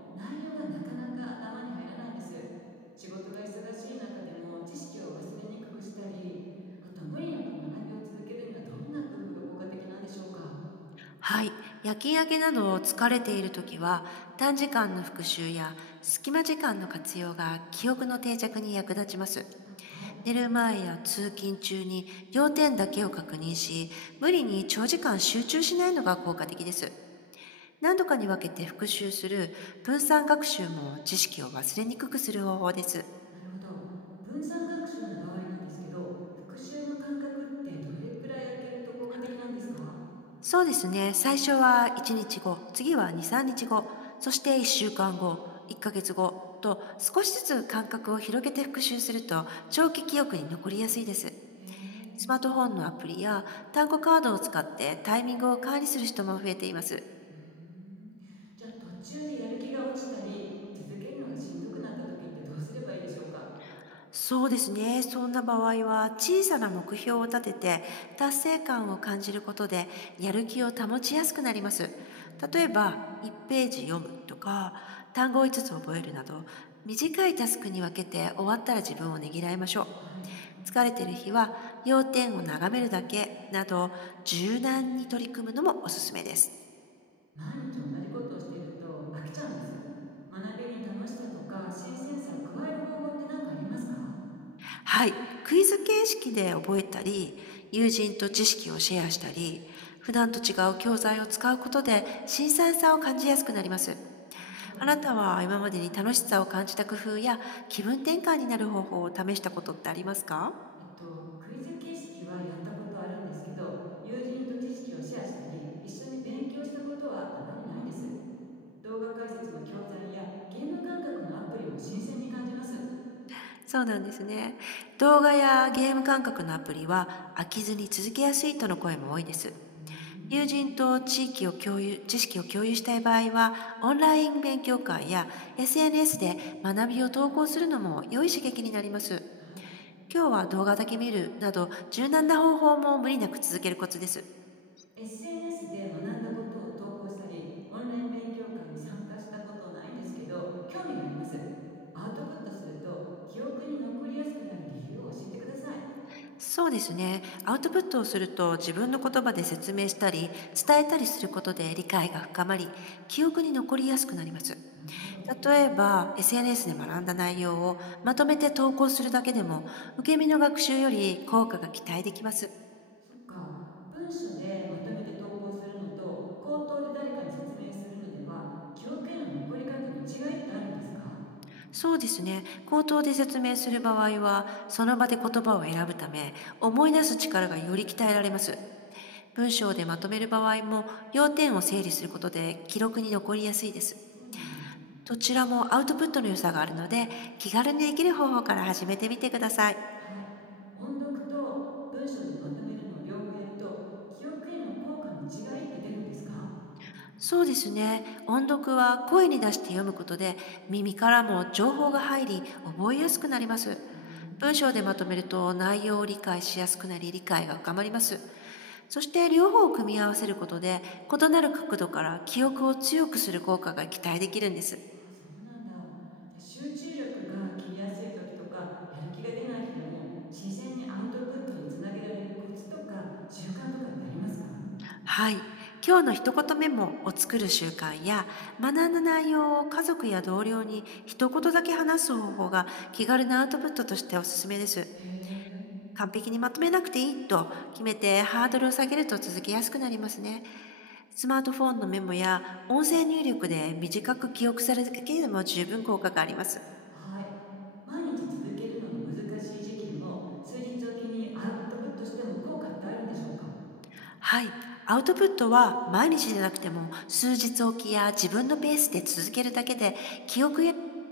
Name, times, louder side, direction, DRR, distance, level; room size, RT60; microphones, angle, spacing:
voice 1, 0.1-2.4 3.0-6.4 6.8-10.6 19.6-20.1 33.3-33.8 34.2-36.1 36.5-39.9 51.6-52.2 57.3-60.5 60.7-63.4 72.2-72.9 80.0-80.2 87.3-89.8 90.3-94.1 104.3-104.9 111.0-113.7 114.0-118.1 118.8-122.8 129.7-130.5 139.4-139.6 145.0-151.4 151.9-153.0 153.3-155.8 164.7-165.3 173.1-173.5 173.9-178.4 178.8-181.2 194.2-194.7 200.0-200.2 200.8-201.6 201.9-203.8 204.1-206.5 213.9-214.8 225.0-225.9 226.3-230.0 230.3-234.6 244.9-245.7 256.9-257.3 257.9-263.5, equal, 80° right, -1 dB, 6.3 m, -38 dB
voice 2, 11.0-11.5 11.8-19.4 19.8-26.9 27.4-33.0 40.4-45.4 45.8-46.3 46.6-51.3 51.7-52.0 52.3-57.0 63.9-73.0 73.2-74.1 74.4-79.8 80.3-80.5 80.7-86.5 94.6-95.1 95.4-103.9 104.3-109.4 109.7-110.5 123.3-129.5 129.9-139.2 139.6-144.2 156.2-164.5 164.9-171.6 171.9-172.5 181.6-188.6 188.9-193.9 194.3-194.8 195.1-199.8 206.8-213.8 214.1-224.8 234.8-244.8 246.0-256.6 263.9-270.7, left 5 dB, 80° left, 13 dB, 0.6 m, -27 dB
26.5 x 15.0 x 7.6 m, 2.8 s
head